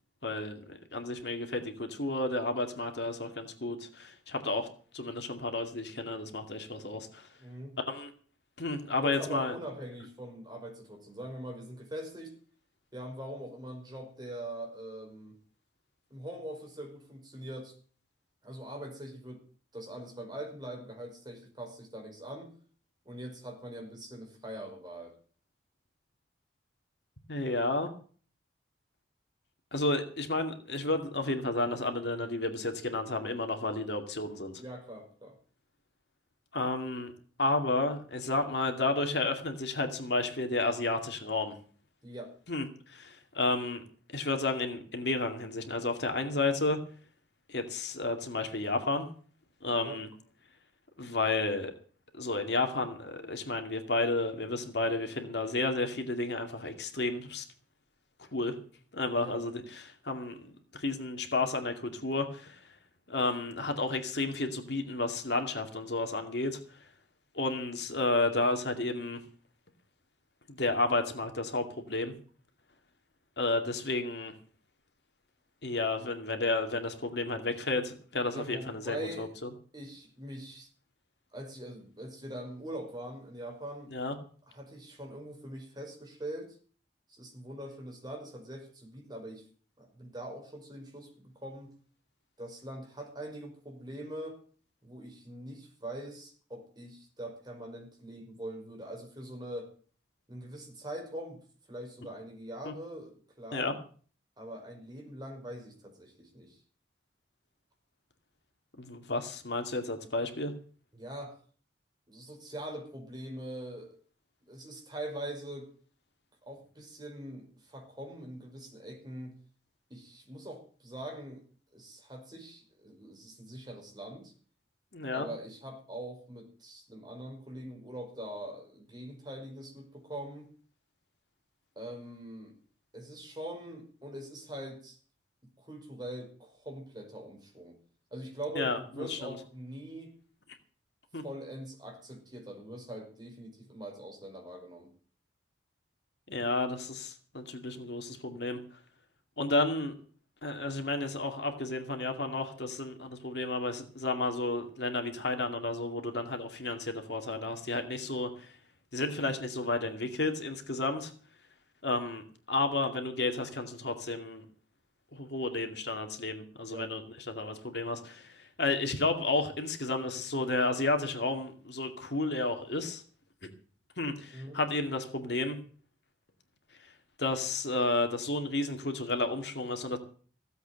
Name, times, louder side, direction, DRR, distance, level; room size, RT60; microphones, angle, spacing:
voice 1, 0.2-4.7 4.9-7.3 7.8-8.1 8.6-9.5 27.3-27.9 29.7-34.6 36.5-37.1 37.4-41.5 42.5-43.8 44.1-46.8 47.5-49.1 49.6-50.1 51.0-51.7 52.1-57.4 58.3-58.6 58.9-62.6 63.1-66.6 67.3-69.2 70.5-72.1 73.4-74.3 75.6-79.5 83.9-84.2 102.6-102.7 103.5-103.7 108.8-110.5 124.9-125.3 138.5-139.4 141.1-141.2 146.3-148.6 149.4-149.9 150.4-158.5 158.9-161.1 161.8-164.4 165.1-173.0 173.4-173.5 174.0-175.6 177.2-180.0, left 2 dB, 70° left, 5 dB, 2.4 m, -32 dB
voice 2, 7.4-7.8 9.0-12.4 12.9-15.4 16.1-17.7 18.4-19.4 19.7-22.5 23.1-25.1 34.5-35.4 42.0-42.3 49.6-50.0 59.2-59.4 78.3-79.3 79.7-80.7 81.3-83.9 84.5-86.6 87.1-89.5 89.8-91.7 92.4-94.4 94.8-99.7 100.3-101.4 101.7-103.7 104.4-106.6 110.9-111.4 112.1-114.0 114.4-115.7 116.4-119.4 119.9-121.4 121.7-124.3 125.1-130.5 131.8-132.5 132.9-135.0 135.6-137.8 138.1-140.1 141.2-144.9 166.7-166.9 174.3-174.6, right 1 dB, 25° right, 2 dB, 5.4 m, -43 dB
16.5 x 8.2 x 8.1 m, 0.43 s
head